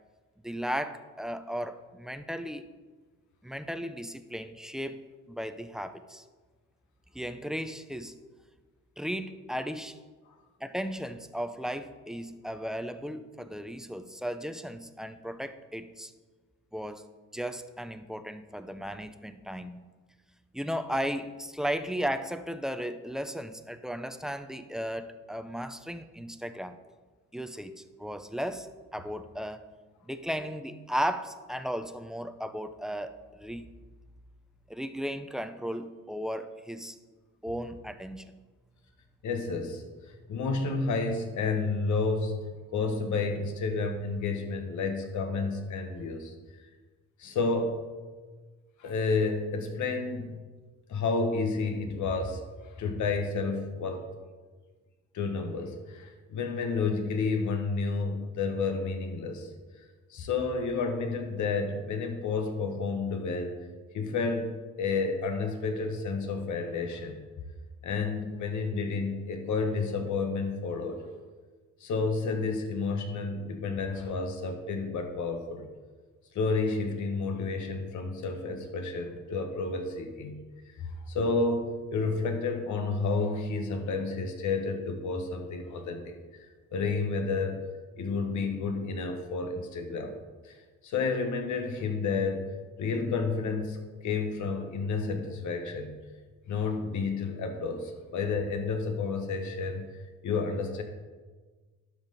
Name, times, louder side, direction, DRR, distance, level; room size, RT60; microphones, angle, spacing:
voice 1, 0.4-2.7 3.4-5.0 5.3-6.2 7.1-8.1 9.0-10.0 10.6-16.1 16.7-17.0 17.3-19.9 20.5-26.8 27.3-29.6 30.1-33.7 34.7-37.0 37.4-38.2, equal, ahead, 10 dB, 0.5 m, -35 dB
voice 2, 39.2-39.8 40.3-46.3 47.2-47.8 48.8-50.4 50.9-52.4 52.8-54.1 55.1-59.5 60.1-63.6 63.9-67.3 67.8-71.0 71.8-75.7 76.3-80.4 80.8-87.6 88.0-90.1 90.4-90.5 90.8-92.5 92.8-96.0 96.5-99.9 100.2-100.8, left 4 dB, 70° left, 6 dB, 1.3 m, -30 dB
12.5 x 5.5 x 4.0 m, 1.4 s
cardioid pair, 90°, 30 cm